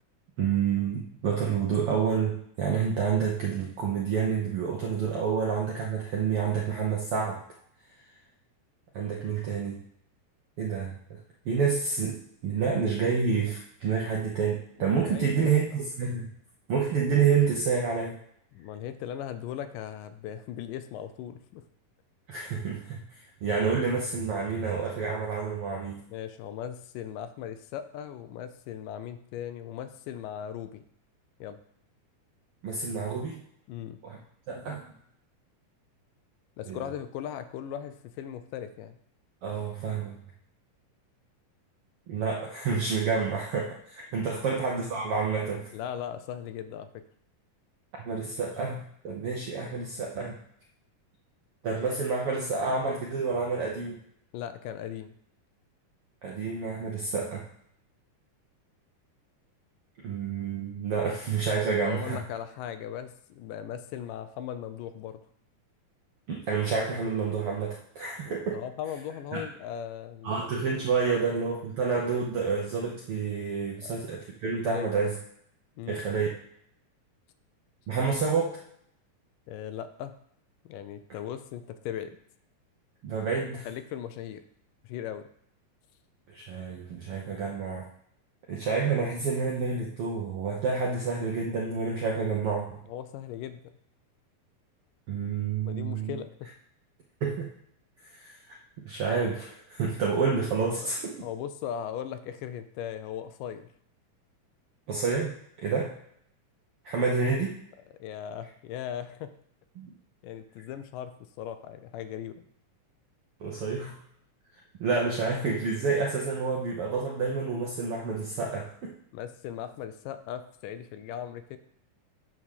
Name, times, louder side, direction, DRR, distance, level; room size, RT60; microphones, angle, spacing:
voice 1, 0.4-7.4 8.9-9.8 10.6-11.2 11.4-12.2 12.4-16.3 16.7-18.2 22.3-23.0 23.4-26.0 32.6-33.4 34.0-34.2 34.5-34.8 36.7-36.8 39.4-40.2 42.1-45.7 48.0-50.4 51.6-54.0 56.2-57.4 60.0-62.2 66.3-68.6 69.3-69.4 70.2-75.2 75.9-76.3 77.9-78.6 83.0-83.7 86.3-87.8 88.5-92.8 95.1-96.1 97.2-97.5 98.0-98.4 98.8-101.2 104.9-106.0 106.8-107.6 109.8-109.9 113.4-114.0 114.8-118.9, right 5 dB, 75° right, -2 dB, 1.3 m, -29 dB
voice 2, 15.1-15.6 18.5-21.6 26.1-30.8 31.4-31.6 33.7-34.0 36.6-39.0 44.4-44.6 45.7-47.0 54.3-55.2 61.8-65.2 68.3-70.3 71.1-71.2 73.8-73.9 74.7-74.9 75.8-76.0 79.5-80.2 80.7-82.2 83.7-84.4 84.8-85.3 92.9-93.7 95.7-96.5 100.8-100.9 101.2-103.7 108.0-109.3 110.2-112.5 119.1-121.6, left 10 dB, 85° left, 10 dB, 2.2 m, -38 dB
8.9 x 3.7 x 6.5 m, 0.70 s
omnidirectional pair, 3.8 m